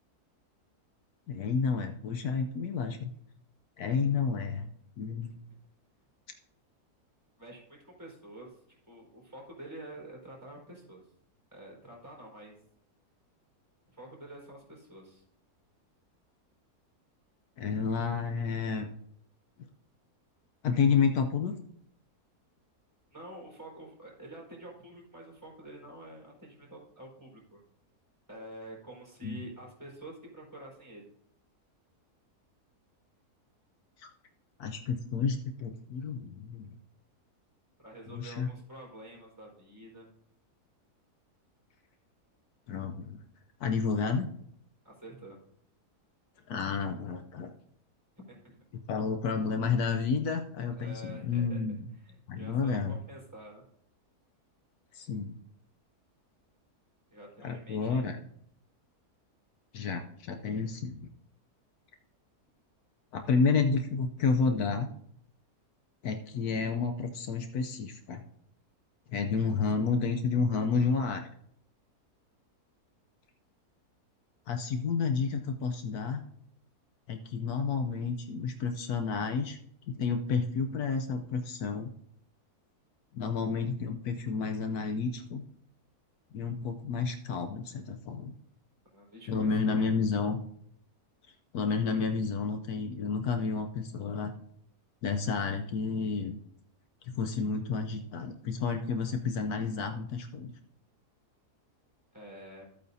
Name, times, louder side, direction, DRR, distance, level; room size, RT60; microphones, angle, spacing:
voice 1, 1.3-3.1 3.8-4.7 5.0-5.3 17.6-18.9 20.6-21.5 29.2-29.4 34.0-34.1 34.6-36.7 38.1-38.5 42.7-43.2 43.6-44.3 46.5-47.5 48.9-51.9 52.3-53.0 54.9-55.3 57.4-58.2 59.7-61.0 63.1-64.9 66.0-68.2 69.1-71.3 74.5-76.2 77.1-79.6 79.9-81.9 83.1-85.4 86.3-88.3 89.3-90.4 91.5-94.3 95.0-96.4 97.0-100.5, left 5 dB, 75° left, 5 dB, 1.2 m, -30 dB
voice 2, 7.4-8.6 8.9-11.0 11.5-12.6 13.9-15.2 23.1-27.6 28.3-31.1 37.8-40.1 44.8-45.4 48.2-48.6 50.8-51.6 52.0-53.6 57.1-58.1 69.4-69.8 88.9-89.9 102.1-102.6, right 1 dB, 10° right, -3 dB, 4.1 m, -48 dB
13.5 x 8.5 x 2.7 m, 0.67 s
omnidirectional pair, 1.7 m